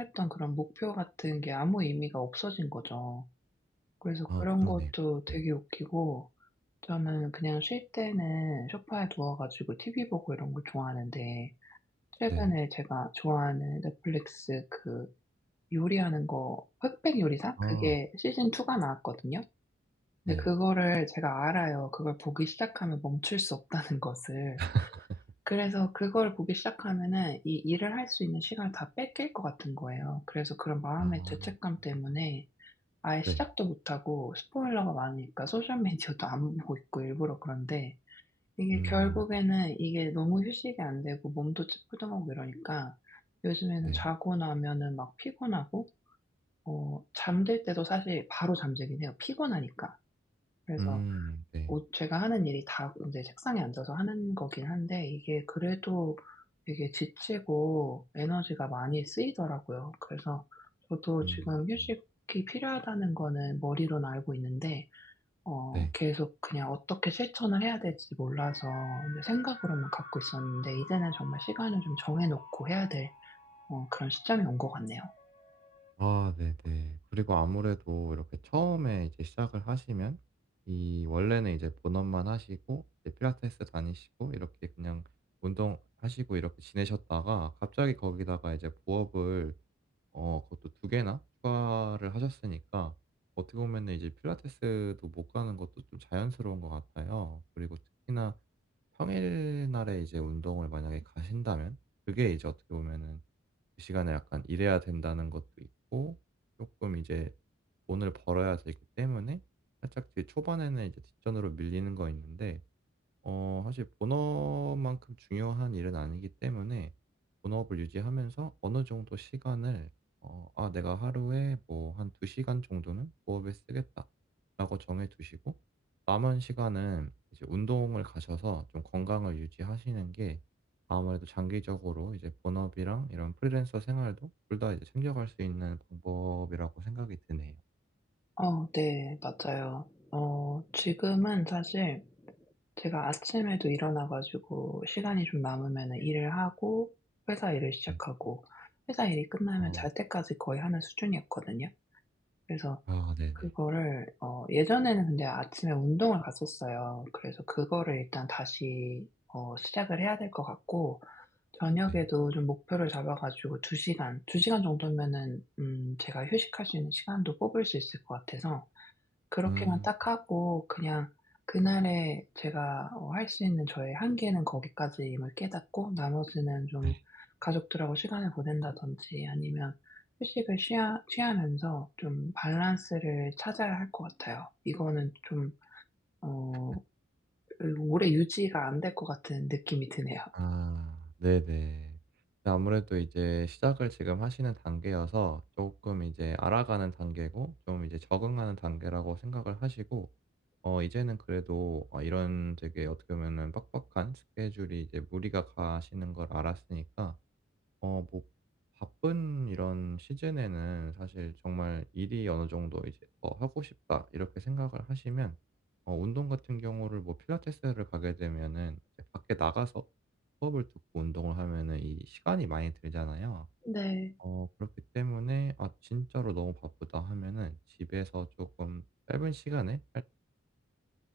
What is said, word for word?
했던 그런 목표 같은 게 아무 의미가 없어진 거죠. 그래서 아 그런 그러네요. 것도 네. 되게 웃기고 저는 그냥 쉴 때는 소파에 누워 가지고 티비 보고 이런 걸 좋아하는데 네. 최근에 제가 좋아하는 넷플릭스 그 요리하는 거 흑백 요리사 아 그게 시즌 투가 나왔거든요. 근데 네. 그거를 제가 알아요. 그걸 보기 시작하면 멈출 수 없다는 것을. 그래서 그걸 보기 시작하면은 이 일을 할 수 있는 시간을 다 뺏길 것 같은 거예요. 그래서 그런 마음의 아 죄책감 때문에 아예 네. 시작도 못 하고 스포일러가 많으니까 소셜 미디어도 안 보고 있고 일부러 그런데 이게 음 결국에는 이게 너무 휴식이 안 되고 몸도 찌뿌둥하고 이러니까 요즘에는 네. 자고 나면은 막 피곤하고 어 잠들 때도 사실 바로 잠들긴 해요, 피곤하니까. 그래서 음 네. 뭐 제가 하는 일이 다 인제 책상에 앉아서 하는 거긴 한데 이게 그래도 되게 지치고 에너지가 많이 쓰이더라고요. 그래서 저도 음 지금 휴식이 필요하다는 거는 머리로는 알고 있는데 어 네. 계속 그냥 어떻게 실천을 해야 될지 몰라서 이제 생각으로만 갖고 있었는데 이제는 정말 시간을 좀 정해 놓고 해야 될 어 그런 시점이 온 것 같네요. 아 네네. 그리고 아무래도 이렇게 처음에 이제 시작을 하시면 이 원래는 이제 본업만 하시고 이제 필라테스 다니시고 이렇게 그냥 운동하시고 이렇게 지내셨다가 갑자기 거기다가 이제 부업을 어 그것도 두 개나 추가를 하셨으니까 어떻게 보면은 이제 필라테스도 못 가는 것도 좀 자연스러운 것 같아요. 그리고 특히나 평일날에 이제 운동을 만약에 가신다면 그게 이제 어떻게 보면은 그 시간에 약간 일해야 된다는 것도 있고 쪼끔 이제 돈을 벌어야 되기 때문에 살짝 뒤 초반에는 이제 뒷전으로 밀리는 거 있는데 어 사실 본업만큼 중요한 일은 아니기 때문에 본업을 유지하면서 어느 정도 시간을 어 '아 내가 하루에 뭐 한 두 시간 정도는 부업에 쓰겠다.'라고 정해 두시고 남은 시간은 이제 운동을 가셔서 좀 건강을 유지하시는 게 아무래도 장기적으로 이제 본업이랑 이런 프리랜서 생활도 둘 다 이제 챙겨갈 수 있는 방법이라고 생각이 드네요. 어 네. 맞아요. 어 지금은 사실 제가 아침에도 일어나 가지고 시간이 좀 남으면은 일을 하고 회사 일을 네. 시작하고 회사 일이 끝나면 어. 잘 때까지 거의 하는 수준이었거든요. 그래서 아 네네. 그거를 어 예전에는 근데 아침에 운동을 갔었어요. 그래서 그거를 일단 다시 어 시작을 해야 될 것 같고 네. 저녁에도 좀 목표를 잡아 가지고 두 시간, 두 시간 정도면은 음 제가 휴식할 수 있는 시간도 뽑을 수 있을 것 같아서 그렇게만 음 딱 하고 그냥 그날에 제가 어 할 수 있는 저의 한계는 거기까지임을 깨닫고 나머지는 좀 네. 가족들하고 시간을 보낸다든지 아니면 휴식을 취하 취하면서 좀 밸런스를 찾아야 할 것 같아요. 이거는 좀 어 그 오래 유지가 안 될 것 같은 느낌이 드네요. 아 네네. 아무래도 이제 시작을 지금 하시는 단계여서 쪼끔 이제 알아가는 단계고 좀 이제 적응하는 단계라고 생각을 하시고 어 이제는 그래도 어 이런 되게 어떻게 보면은 빡빡한 스케줄이 이제 무리가 가시는 걸 알았으니까 어 뭐 바쁜 이런 시즌에는 사실 정말 일이 어느 정도 이제 '더 하고 싶다.' 이렇게 생각을 하시면 어 운동 같은 경우를 뭐 필라테스를 가게 되면은 이제 밖에 나가서 수업을 듣고 운동을 하면은 이 시간이 많이 들잖아요. 네. 어 그렇기 때문에 '아 진짜로 너무 바쁘다.' 하면은 집에서 쪼끔 짧은 시간에 할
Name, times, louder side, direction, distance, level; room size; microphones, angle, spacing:
voice 1, 0.0-3.2 4.0-6.3 6.8-11.8 12.2-15.1 15.7-19.5 20.3-24.6 25.5-32.7 33.0-38.2 38.6-45.9 46.7-50.0 50.7-51.0 51.7-62.0 62.3-65.1 65.5-73.4 73.7-75.1 138.4-139.9 140.1-142.3 142.8-146.9 147.3-151.7 152.5-152.8 153.4-161.2 161.5-168.9 169.3-171.1 171.5-185.8 186.2-186.8 187.6-190.3 223.6-224.1, left 1 dB, 15° left, 0.7 m, -33 dB
voice 2, 4.3-4.9 5.3-5.4 12.3-12.5 17.6-17.9 20.3-20.4 24.6-25.2 31.0-31.5 33.3-33.4 38.7-39.2 43.8-44.1 50.8-51.7 61.2-61.5 65.7-65.9 76.0-80.2 80.7-82.8 83.2-84.5 84.8-85.0 85.4-89.5 90.1-90.5 90.8-92.9 93.4-97.8 98.1-98.3 99.0-101.8 102.1-103.2 103.8-106.2 106.6-107.3 107.9-109.4 109.8-110.9 111.3-112.6 113.2-116.9 117.4-119.9 120.2-123.9 124.6-125.6 126.1-127.1 127.4-130.4 130.9-137.5 147.9-148.0 149.6-149.9 152.9-153.4 161.9-162.0 169.5-169.9 176.8-177.0 190.3-192.0 192.4-200.1 200.6-207.1 207.8-208.2 209.0-213.0 213.2-215.4 215.9-218.8 219.3-219.8 220.4-220.7 220.9-223.5 224.2-224.7 224.9-227.6 227.9-228.8 229.1-230.0, right 5 dB, 50° right, 0.3 m, -34 dB
sound 1, 68.4-75.9, left 4 dB, 40° left, 2.8 m, -48 dB
8.2 x 4.0 x 4.7 m
head